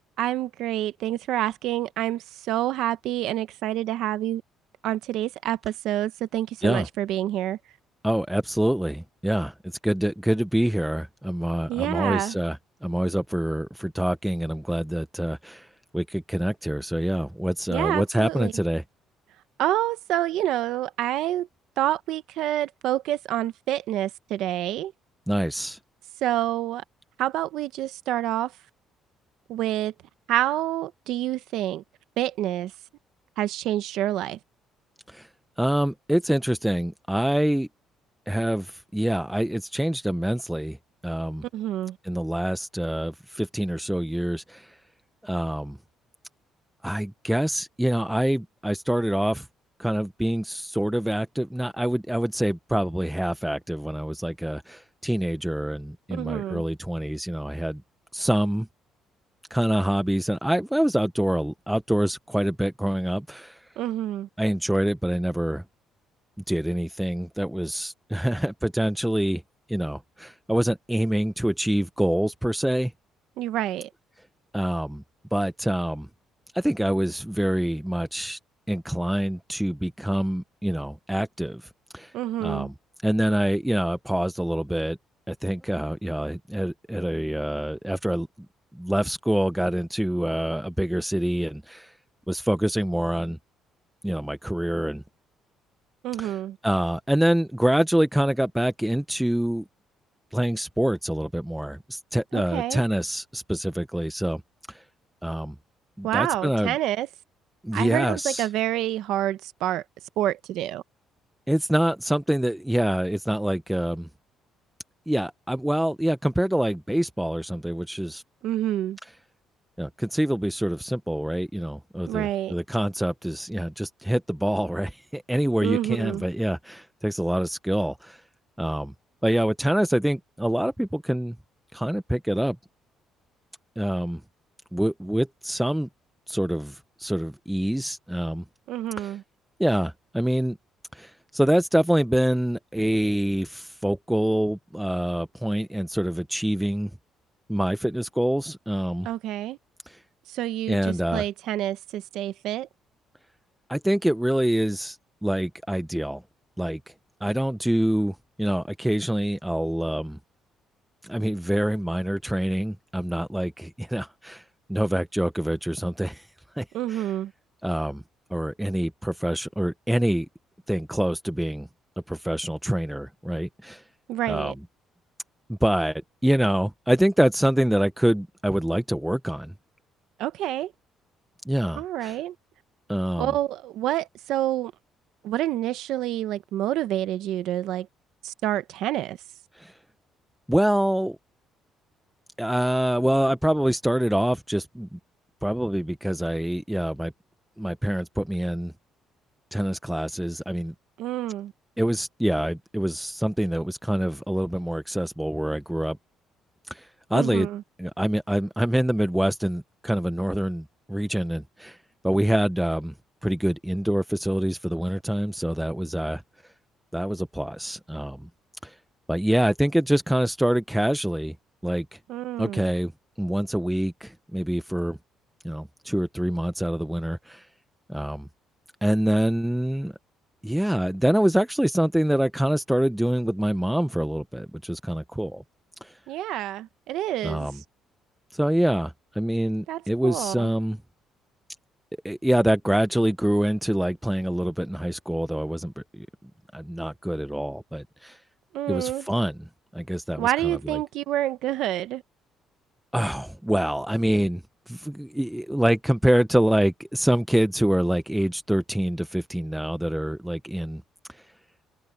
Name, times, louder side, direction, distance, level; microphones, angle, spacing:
voice 1, 0.2-4.4 4.8-7.6 11.7-12.3 17.7-18.5 19.6-21.5 21.8-24.9 26.2-26.8 27.2-28.5 29.5-29.9 30.3-31.8 32.2-32.7 33.4-34.4 41.5-42.0 56.1-56.6 63.8-64.3 73.4-73.9 82.1-82.7 96.0-96.6 102.3-102.8 106.0-107.1 107.7-109.8 110.2-110.8 118.4-119.0 122.1-122.5 125.6-126.2 138.7-139.2 149.0-149.6 150.3-152.7 166.7-167.3 174.1-174.5 180.2-180.7 181.8-182.3 183.2-184.7 185.2-187.9 188.2-189.2 201.0-201.5 207.1-207.6 222.1-222.6 236.1-237.5 239.7-240.5 248.5-249.0 250.2-252.0, right 13 dB, 80° right, 0.9 m, -27 dB
voice 2, 8.0-18.8 25.3-25.8 35.1-35.3 35.6-37.7 38.3-40.8 41.0-41.4 42.0-44.8 45.2-45.8 46.8-49.5 49.8-57.8 58.1-58.7 59.5-63.7 64.4-65.6 66.5-69.4 69.7-72.9 74.5-75.0 75.3-76.1 76.5-78.4 78.7-82.1 82.4-82.7 83.0-85.0 85.3-88.3 88.7-92.0 92.3-93.4 94.0-95.0 96.2-99.6 100.3-104.4 104.7-104.9 105.2-105.5 106.0-106.8 107.6-108.5 111.5-114.1 115.1-118.2 119.0-119.1 119.8-128.2 128.6-128.9 129.2-131.4 131.7-132.6 133.8-134.2 134.7-135.9 136.3-138.4 139.0-139.2 139.6-140.6 140.9-146.9 147.5-149.1 149.8-150.0 150.7-151.2 153.7-156.2 156.6-156.9 157.2-160.2 161.0-167.1 167.6-168.0 168.3-170.3 170.7-171.7 172.1-173.8 174.3-174.5 175.5-179.5 181.5-182.2 182.9-183.3 189.5-189.8 190.5-191.2 192.4-195.0 195.4-197.1 197.6-198.7 199.5-200.7 201.8-206.0 206.6-207.5 207.8-212.9 213.2-216.5 216.9-218.3 218.6-218.8 219.1-221.4 221.6-222.0 222.4-222.9 223.2-225.0 225.4-227.5 227.9-228.3 228.8-229.9 230.4-235.4 235.8-236.0 237.2-237.6 238.3-240.8 242.0-246.1 246.5-248.2 248.7-249.4 249.7-250.8 252.9-260.8 261.1-261.3, right 1 dB, 5° right, 0.6 m, -26 dB
cardioid pair, 140°, 0 cm